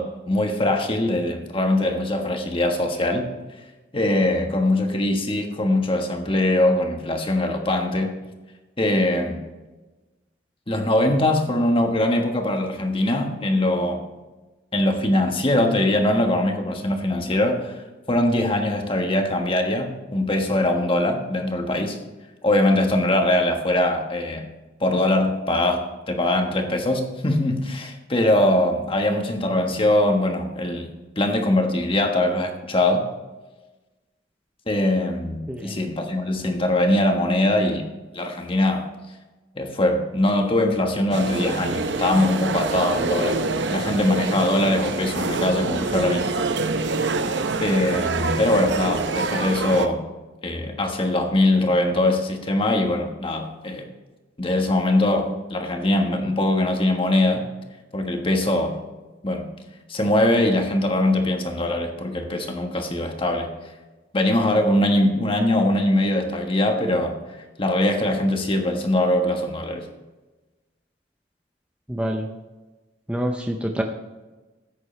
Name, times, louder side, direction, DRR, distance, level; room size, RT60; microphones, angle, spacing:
voice 1, 0.0-3.2 3.9-8.2 8.8-9.4 10.7-14.0 14.7-17.8 18.1-22.0 22.4-24.4 24.8-30.9 31.2-33.1 34.7-37.9 38.1-38.9 39.5-43.4 43.7-46.3 47.6-50.0 50.4-53.9 54.4-57.5 57.9-58.8 59.2-59.4 59.9-63.5 64.1-67.2 67.6-69.9, left 1 dB, 30° left, 4 dB, 1.4 m, -22 dB
sound 1, 41.1-49.9, right 3 dB, 65° right, 0.7 m, -26 dB
voice 2, 71.9-72.3 73.1-73.8, right 1 dB, 5° right, 2 dB, 0.6 m, -26 dB
14.0 x 9.5 x 3.3 m, 1.2 s
head